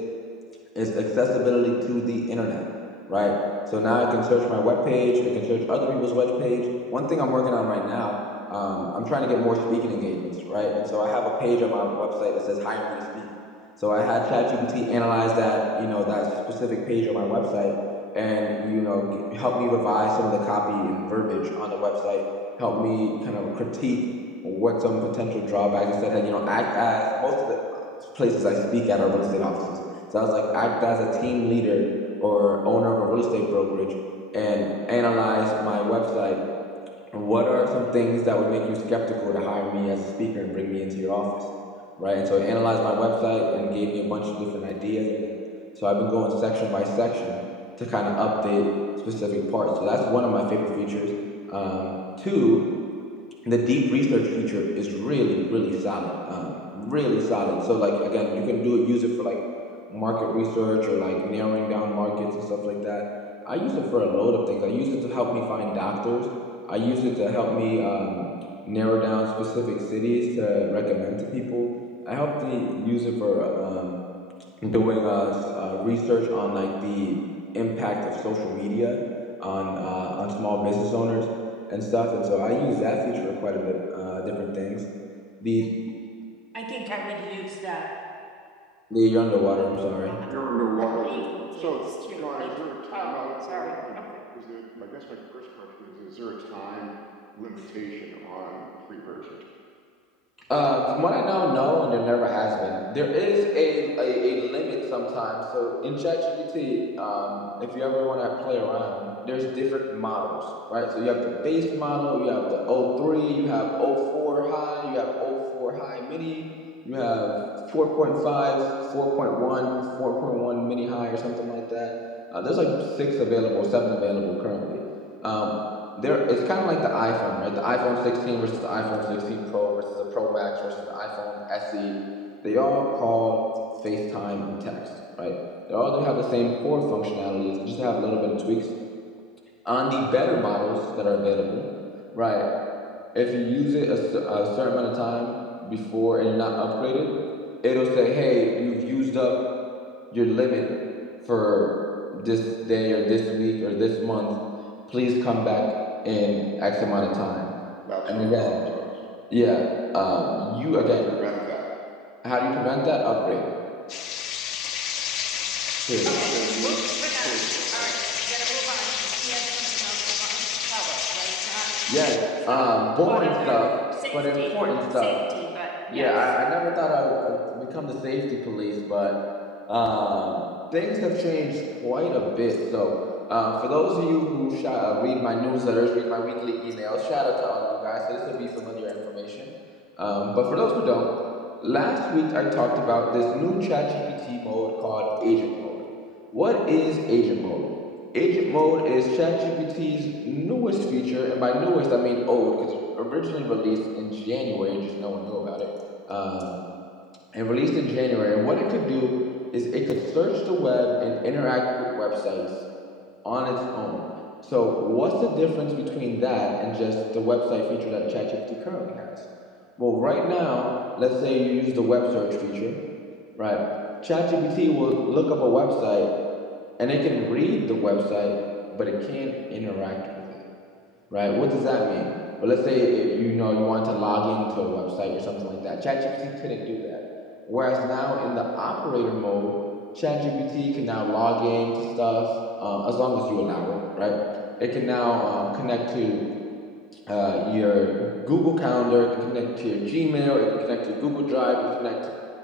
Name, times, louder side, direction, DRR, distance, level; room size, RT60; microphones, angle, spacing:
voice 1, 0.7-2.6 3.1-3.3 3.7-8.1 8.5-13.3 13.8-16.3 16.6-17.7 18.1-22.2 22.6-24.0 24.4-27.6 28.1-29.8 30.1-31.8 32.2-33.9 34.3-36.4 37.1-41.4 42.0-45.4 45.8-47.4 47.8-48.7 49.0-51.1 51.5-52.6 53.5-59.4 59.9-63.0 63.4-66.3 66.7-68.3 68.6-71.7 72.1-74.0 74.6-77.2 77.5-79.0 79.4-81.2 81.7-84.8 85.4-85.7 88.9-90.1 100.5-110.4 110.7-116.4 116.8-117.3 117.7-121.9 122.3-124.8 125.2-125.5 126.0-131.9 132.4-133.4 133.8-134.8 135.2-135.3 135.7-138.7 139.6-141.6 142.1-142.5 143.1-145.3 145.6-147.1 147.6-149.3 150.1-150.7 151.3-151.7 152.1-154.3 154.9-155.6 156.0-157.5 158.1-158.6 159.3-159.6 159.9-161.1 162.2-163.5 165.9-166.1 171.9-172.2 172.5-173.7 174.1-175.1 175.9-179.2 179.7-180.4 180.7-182.9 183.3-189.5 190.0-191.1 191.6-195.8 196.3-197.7 198.1-205.7 206.1-206.5 207.3-209.1 209.5-212.5 213.2-214.0 214.4-219.1 219.8-222.8 223.4-223.6 224.0-226.1 226.8-228.4 228.7-230.0 230.3-230.4 231.1-232.1 232.4-237.0 237.5-239.5 239.9-244.2 244.6-246.2 247.1-252.1, left 1 dB, 10° left, -3 dB, 1.3 m, -24 dB
voice 2, 86.5-87.9 89.6-89.7 90.1-90.2 90.8-91.7 92.1-92.5 92.9-93.2 93.5-94.0 166.0-167.4 167.7-171.7 172.5-173.6 174.0-174.5 175.0-176.1, right 2 dB, 15° right, -3 dB, 1.5 m, -33 dB
voice 3, 90.3-91.2 91.5-91.8 92.2-94.0 94.3-96.9 97.3-99.4 157.9-158.9 160.8-161.7 165.9-166.8 167.2-167.9, right 4 dB, 40° right, -1 dB, 0.7 m, -32 dB
sound 1, 163.9-172.2, left 8 dB, 45° left, 0.3 m, -28 dB
9.1 x 3.1 x 5.9 m, 2.2 s
figure-of-eight pair, 75°, 0 cm